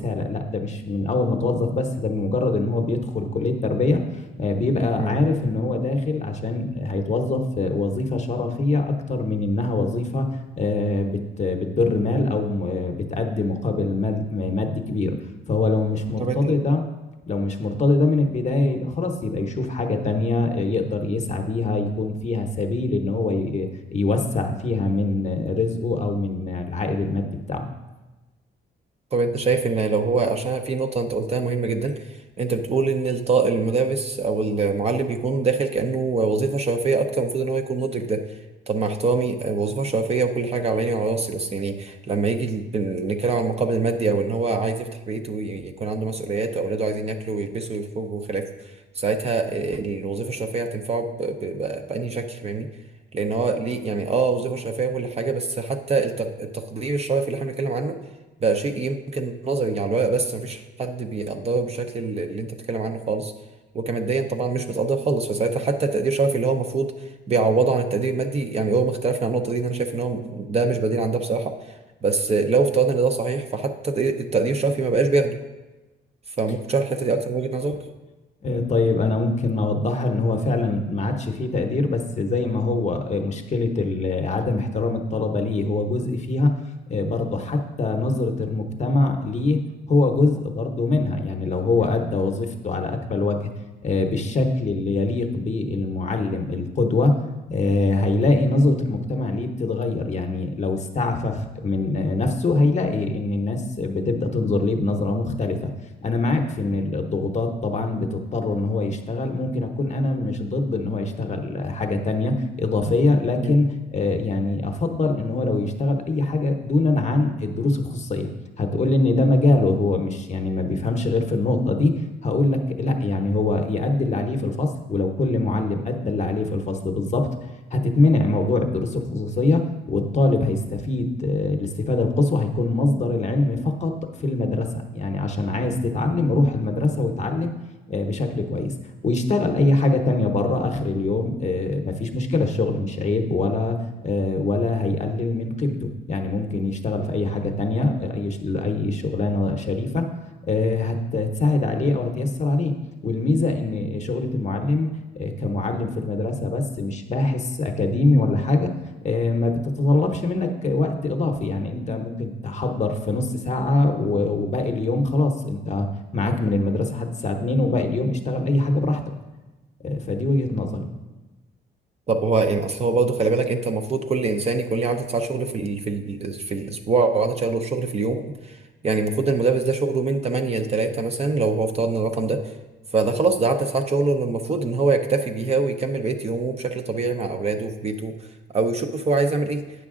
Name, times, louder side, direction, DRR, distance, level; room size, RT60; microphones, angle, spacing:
voice 1, 0.0-4.0 4.4-15.2 15.5-16.8 17.3-27.7 78.4-86.5 86.9-89.6 89.9-93.5 93.8-97.2 97.5-105.7 106.0-113.7 113.9-118.3 118.6-127.3 127.7-133.9 134.2-134.7 134.9-137.5 137.9-138.7 139.0-143.8 144.0-150.1 150.5-152.7 153.0-154.9 155.1-158.7 159.0-165.9 166.1-169.0 169.8-170.9, left 2 dB, 35° left, 4 dB, 0.8 m, -23 dB
voice 2, 16.2-16.5 29.1-31.9 32.4-38.2 38.7-48.5 49.0-52.7 53.1-58.0 58.4-63.3 63.7-66.9 67.3-71.5 72.0-75.4 76.4-77.8 113.4-113.6 172.1-178.6 178.8-182.4 182.9-188.1 188.5-189.6, right 4 dB, 35° right, 6 dB, 0.6 m, -24 dB
9.4 x 5.9 x 3.7 m, 1.1 s
cardioid pair, 120°, 19 cm